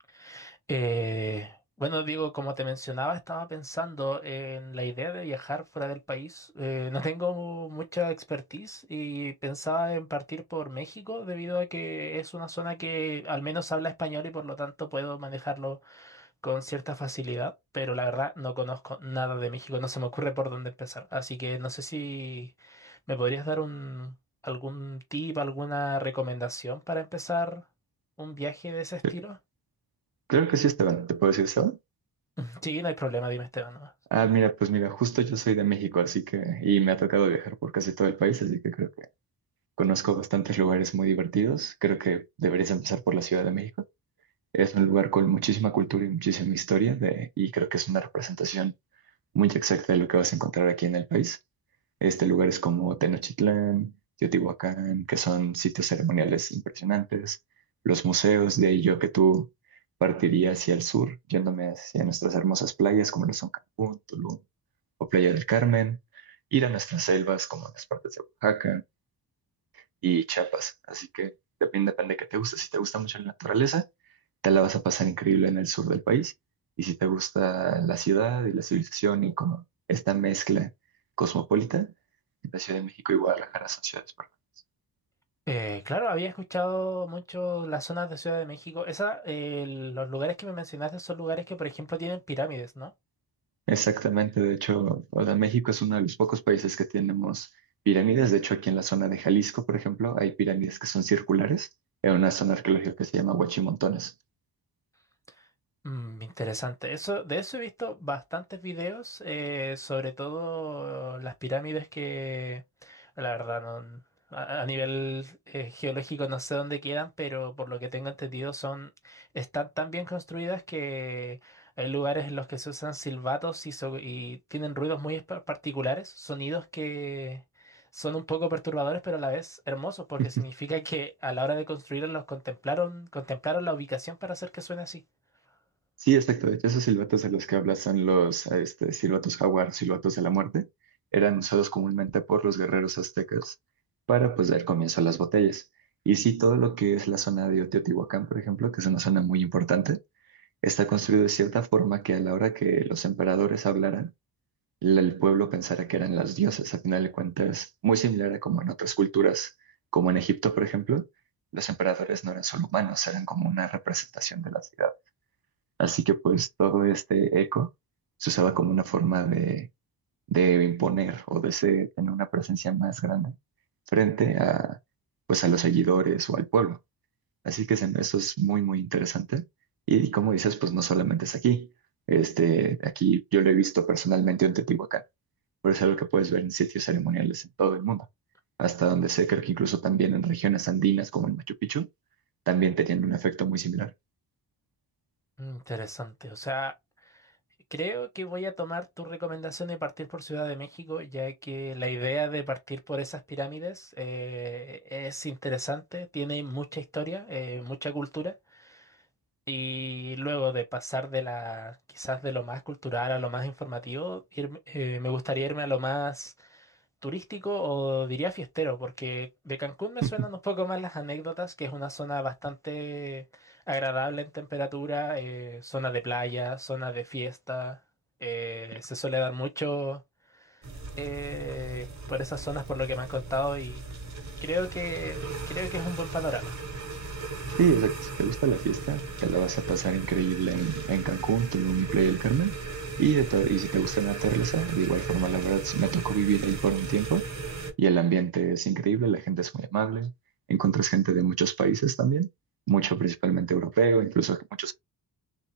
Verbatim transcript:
Eh, bueno, digo, como te mencionaba, estaba pensando en la idea de viajar fuera del país. Eh, no tengo mucha expertise y pensaba en partir por México debido a que es una zona que al menos habla español y por lo tanto puedo manejarlo con cierta facilidad, pero la verdad no conozco nada de México, no se me ocurre por dónde empezar. Así que no sé si me podrías dar un, algún tip, alguna recomendación para empezar un viaje de ese estilo. Claro que sí, Esteban. ¿Te puedo decir, Esteban? Sí, no hay problema, dime Esteban nomás. Ah, mira, pues mira, justo yo soy de México, así que, y me ha tocado viajar por casi todo el país, así que creo que conozco bastantes lugares muy divertidos. Creo que deberías empezar por la Ciudad de México. Es un lugar con muchísima cultura y muchísima historia, de, y creo que es una representación muy exacta de lo que vas a encontrar aquí en el país. Este lugares como Tenochtitlán, Teotihuacán, que son sitios ceremoniales impresionantes, los museos, de ahí yo que tú partiría hacia el sur, yéndome hacia nuestras hermosas playas como lo son Cancún, Tulum o Playa del Carmen, ir a nuestras selvas como las partes de Oaxaca y Chiapas. Así que depende, depende de qué te gusta. Si te gusta mucho la naturaleza, te la vas a pasar increíble en el sur del país. Y si te gusta la ciudad y la civilización y como esta mezcla cosmopolita, la Ciudad de México y Guadalajara son ciudades perfectas. Eh, claro, había escuchado mucho las zonas de Ciudad de México. Esa, eh, los lugares que me mencionaste son lugares que, por ejemplo, tienen pirámides, ¿no? Exactamente, de hecho, o sea, México es uno de los pocos países que tenemos pirámides. De hecho, aquí en la zona de Jalisco, por ejemplo, hay pirámides que son circulares en una zona arqueológica que se llama Huachimontones. Mm, interesante. Eso, de eso he visto bastantes videos, eh, sobre todo las pirámides que, la verdad, no, a, a nivel eh, geológico no sé dónde quedan, pero por lo que tengo entendido son, están tan bien construidas que hay lugares en los que se usan silbatos y, so- y tienen ruidos muy espa- particulares, sonidos que son un poco perturbadores, pero a la vez hermosos, porque significa que a la hora de construirlos los contemplaron, contemplaron la ubicación para hacer que suene así. Sí, exacto. De hecho, esos silbatos de los que hablas son los este, silbatos jaguar, silbatos de la muerte. Eran usados comúnmente por los guerreros aztecas para pues dar comienzo a las batallas. Y sí, todo lo que es la zona de Teotihuacán, por ejemplo, que es una zona muy importante, está construido de cierta forma que a la hora que los emperadores hablaran, la- el pueblo pensara que eran las diosas. A final de cuentas, muy similar a como en otras culturas, como en Egipto, por ejemplo, los emperadores no eran solo humanos, eran como una representación de la ciudad. Así que pues todo este eco se usaba como una forma de, de imponer o de ser- tener una presencia más grande frente a, pues a los seguidores o al pueblo. Así que se- eso es muy, muy interesante. Y, como dices, pues no solamente es aquí. Este, aquí yo lo he visto personalmente en Teotihuacán, pero es algo que puedes ver en sitios ceremoniales en todo el mundo. Hasta donde sé, creo que incluso también en regiones andinas como el Machu Picchu, también tenían un efecto muy similar. Interesante. O sea, creo que voy a tomar tu recomendación de partir por Ciudad de México, ya que la idea de partir por esas pirámides eh, es interesante, tiene mucha historia, eh, mucha cultura. Y luego de pasar de la, quizás de lo más cultural a lo más informativo, irme- eh, me gustaría irme a lo más turístico o diría fiestero, porque de Cancún me suenan un poco más las anécdotas, que es una zona bastante agradable en temperatura, eh, zona de playa, zona de fiesta, eh, se suele dar mucho eh, por esas zonas por lo que me han contado y creo que creo que es un buen panorama. Sí, exacto. Si te gusta la fiesta, te la vas a pasar increíble en, en Cancún, Tulum y Playa del Carmen. Y, de to- y si te gusta la naturaleza, de igual forma, la verdad, sí me tocó vivir ahí por un tiempo y el ambiente es increíble, la gente es muy amable, encuentras gente de muchos países también, mucho principalmente europeo, incluso muchos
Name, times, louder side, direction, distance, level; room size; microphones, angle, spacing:
voice 1, 0.1-24.1 24.4-27.6 28.2-29.4 32.4-33.9 85.5-92.9 105.4-105.5 105.8-114.0 114.3-135.0 195.4-196.7 197.1-197.3 197.7-209.0 209.5-216.7 217.0-227.8 228.2-230.0 230.3-230.7 231.0-233.8 234.4-236.6 237.2-237.3, equal, 10° left, 0.5 m, -33 dB
voice 2, 30.3-31.8 34.1-38.9 39.8-43.7 44.5-48.7 49.3-51.4 52.0-53.9 54.2-57.4 57.8-59.5 60.0-63.5 63.8-64.4 65.1-66.0 66.5-68.8 70.0-71.3 71.6-73.8 74.4-76.3 76.8-79.6 79.9-80.7 81.2-81.9 82.5-84.0 93.7-97.5 97.9-101.7 102.0-104.1 136.0-140.7 141.1-143.5 144.1-145.6 146.1-150.0 150.6-154.1 154.8-159.5 159.9-161.0 161.5-164.9 165.8-167.7 168.2-169.7 170.3-173.3 173.9-174.8 175.3-176.8 177.4-179.4 179.9-181.7 182.1-185.0 185.6-188.0 188.6-191.4 191.7-191.9 192.5-193.9 220.0-220.1 237.6-237.9 238.2-242.5 243.0-247.2 247.8-250.1 250.5-252.3 252.7-254.7, right 8 dB, 60° right, 0.6 m, -25 dB
sound 1, 230.6-247.7, right 3 dB, 40° right, 1.1 m, -37 dB
3.4 x 2.7 x 4.2 m
wide cardioid pair, 160°, 41 cm